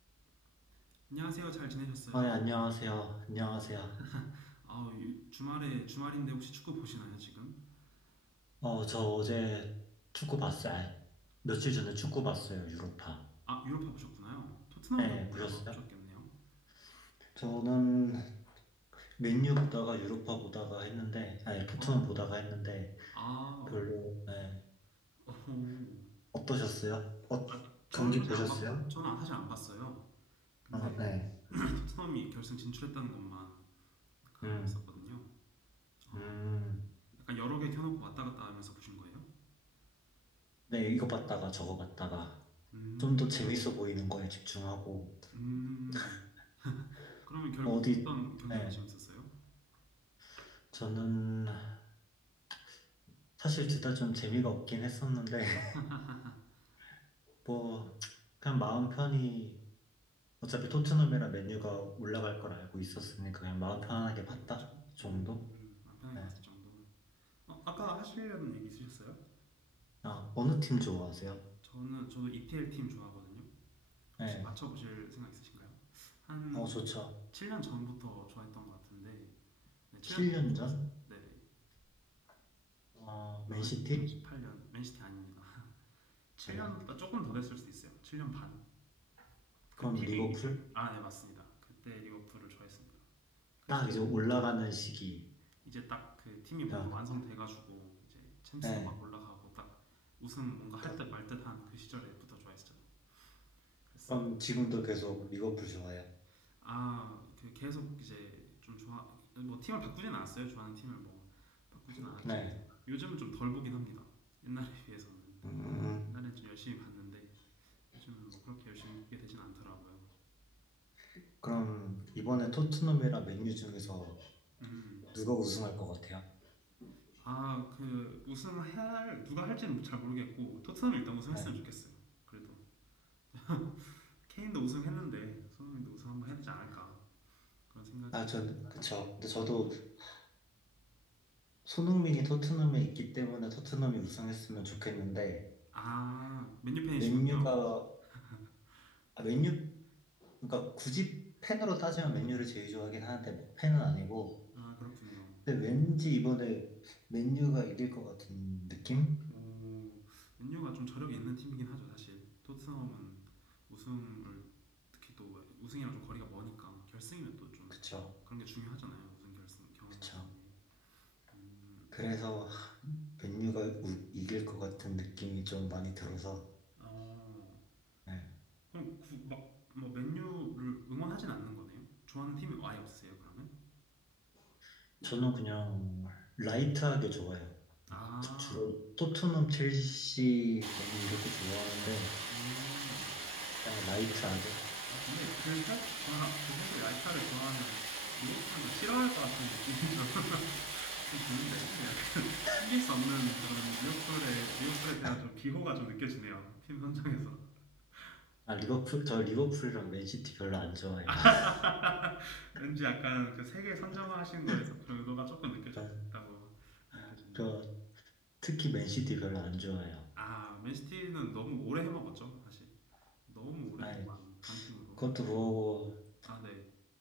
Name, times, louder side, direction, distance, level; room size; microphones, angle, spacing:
voice 1, 1.1-2.4 4.0-7.8 13.5-16.5 21.8-22.0 23.1-23.9 25.3-26.1 27.5-27.6 27.9-30.0 30.7-31.1 31.5-33.6 34.2-35.3 36.0-36.4 37.2-39.4 42.7-43.2 45.3-46.2 46.6-49.5 50.4-50.5 55.6-56.4 64.3-64.4 64.7-66.8 67.5-69.3 71.6-73.6 74.2-76.8 77.3-79.4 79.9-80.4 81.1-81.4 83.3-85.7 86.4-88.6 89.2-89.3 89.8-93.1 93.7-94.0 95.7-99.7 100.2-102.8 103.1-103.4 103.9-104.2 106.3-111.2 111.7-112.4 112.9-114.1 114.4-115.3 116.1-117.3 117.9-120.0 124.6-125.1 127.2-132.0 132.3-132.6 133.3-137.0 137.7-138.3 145.7-147.5 148.1-149.0 154.5-155.4 159.3-163.2 163.7-164.4 165.0-167.8 168.3-170.5 170.9-171.1 171.3-171.9 176.8-177.6 178.7-183.7 187.9-188.7 192.3-193.2 194.9-207.5 207.9-208.3 211.1-217.5 220.2-222.7 223.3-225.0 226.3-226.6, right 3 dB, 80° right, 1.8 m, -42 dB
voice 2, 2.1-3.9 8.6-9.7 10.1-10.9 11.4-13.2 15.0-15.8 16.7-18.6 18.9-23.2 23.7-24.6 26.3-27.0 27.3-27.5 27.9-28.8 30.7-31.3 34.4-35.0 36.1-36.8 40.7-42.4 43.0-45.3 45.9-46.4 47.6-48.0 48.5-48.8 50.2-51.8 52.6-52.8 53.4-55.8 56.8-57.0 57.4-58.1 58.4-59.5 60.4-64.6 65.0-65.4 66.1-66.3 70.0-71.4 74.2-74.5 76.5-77.1 80.1-80.8 82.9-84.1 86.5-86.7 89.8-90.5 93.7-95.2 96.7-96.9 98.6-98.9 100.8-100.9 104.1-106.1 111.9-112.6 115.4-116.0 117.9-118.0 118.8-119.0 121.0-124.3 125.0-126.2 126.8-126.9 131.3-131.4 138.1-140.2 141.6-145.4 147.0-147.9 149.2-149.6 150.2-151.1 151.4-154.3 155.0-155.2 155.5-159.1 167.8-168.1 170.0-170.3 171.9-176.4 178.1-178.3 184.6-187.5 187.9-192.1 193.6-194.6 202.4-202.7 205.0-205.1 208.5-211.3 214.5-214.6 215.8-215.9 216.9-217.7 218.4-220.1 223.8-224.1 224.4-224.7 225.0-225.9, equal, 20° left, 1.5 m, -36 dB
Stream, 190.6-204.9, right 3 dB, 30° right, 2.8 m, -41 dB
12.5 x 7.0 x 7.0 m
head